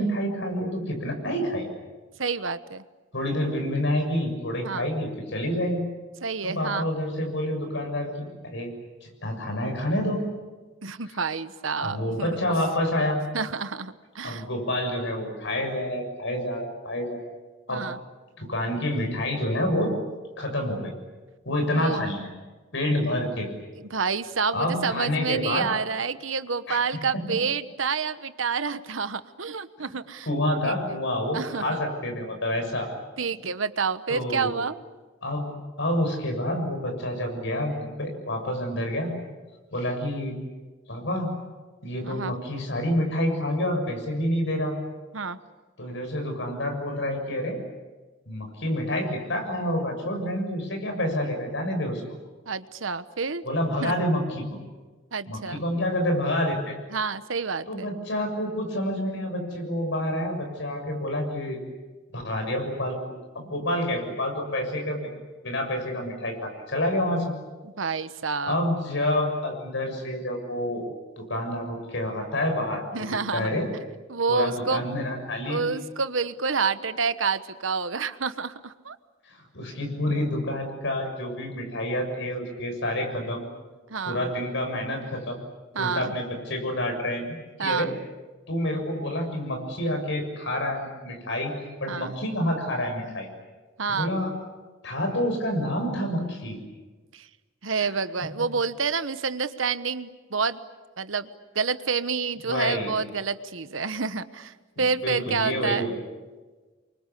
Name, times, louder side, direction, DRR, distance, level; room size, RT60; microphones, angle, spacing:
voice 1, 0.0-1.7 3.1-5.9 6.4-8.7 9.0-10.2 11.1-11.2 11.8-13.2 14.2-17.2 17.7-17.9 18.4-19.9 20.4-20.9 21.4-22.3 22.7-23.5 24.5-25.7 26.7-26.8 27.1-27.2 29.8-29.9 30.2-32.9 34.1-34.5 35.2-35.5 35.8-39.1 39.7-40.4 40.9-41.3 41.8-44.8 45.8-47.6 48.3-52.0 53.4-54.4 55.3-56.7 57.7-61.6 62.1-63.0 63.3-65.1 65.4-67.3 68.4-70.8 71.2-72.8 73.3-73.7 74.3-75.7 79.3-83.4 84.0-85.4 85.8-87.3 87.6-87.9 88.5-91.5 91.8-93.3 93.9-94.3 94.8-96.6 97.8-97.9 102.4-102.9 104.8-106.0, left 1 dB, 65° left, 4 dB, 6.8 m, -28 dB
voice 2, 2.2-2.8 4.6-4.9 6.2-6.9 10.8-12.4 13.3-14.4 17.7-18.0 21.7-22.1 23.9-30.3 30.6-30.7 31.3-31.8 33.2-34.7 42.0-42.3 45.1-45.4 52.5-53.4 53.8-53.9 55.1-55.6 56.9-57.9 67.6-68.6 72.9-73.5 74.1-74.8 75.5-79.0 83.9-84.2 85.7-86.1 87.6-88.0 91.9-92.1 93.8-94.1 97.1-97.3 97.6-100.6 101.0-101.3 101.5-105.9, right 5 dB, 75° right, 13 dB, 1.1 m, -28 dB
29.0 x 24.0 x 8.4 m, 1.3 s
head